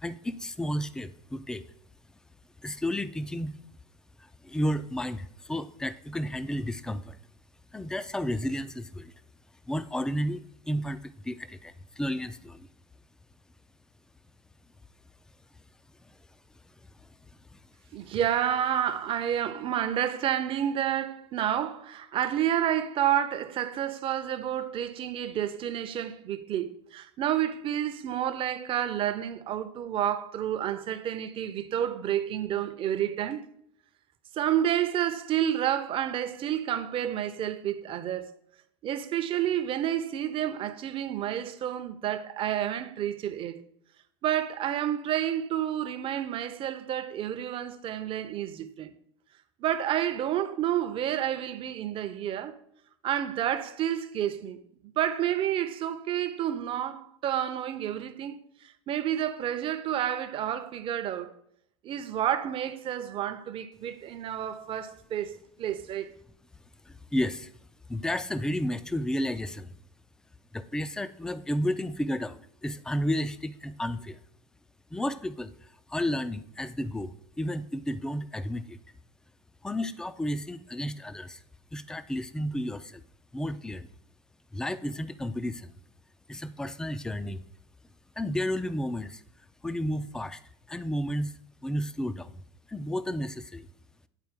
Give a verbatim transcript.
And each small step you take is slowly teaching your mind so that you can handle discomfort. And that's how resilience is built. One ordinary, imperfect day at a time, slowly and slowly. Yeah, I am understanding that now. Earlier, I thought success was about reaching a destination quickly. Now it feels more like a learning how to walk through uncertainty without breaking down every time. Some days are still rough and I still compare myself with others, especially when I see them achieving milestones that I haven't reached yet. But I am trying to remind myself that everyone's timeline is different. But I don't know where I will be in the year, and that still scares me. But maybe it's okay to not uh, knowing everything. Maybe the pressure to have it all figured out is what makes us want to be quit in our first place, place right? Yes, that's a very mature realization. The pressure to have everything figured out is unrealistic and unfair. Most people are learning as they go, even if they don't admit it. When you stop racing against others, you start listening to yourself more clearly. Life isn't a competition, it's a personal journey. And there will be moments when you move fast and moments when you slow down, and both are necessary.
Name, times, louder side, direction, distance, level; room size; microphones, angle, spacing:
voice 1, 0.0-1.6 2.6-3.5 4.2-7.2 7.7-9.1 9.7-12.7 16.0-16.1 17.5-17.6 66.9-67.5 67.9-69.7 70.5-74.2 74.9-78.8 79.6-81.4 81.7-83.0 83.3-83.9 84.5-85.7 86.3-87.4 88.2-89.2 89.6-90.4 90.7-91.3 91.6-92.4 92.7-93.7, equal, 5° left, 0.3 m, -32 dB
voice 2, 17.9-33.4 34.4-38.3 38.8-43.6 44.2-48.9 49.6-52.6 53.0-58.4 58.9-61.3 61.8-66.1, right 10 dB, 35° right, 0.6 m, -30 dB
9.2 x 4.3 x 3.5 m
hypercardioid pair, 85°, 15 cm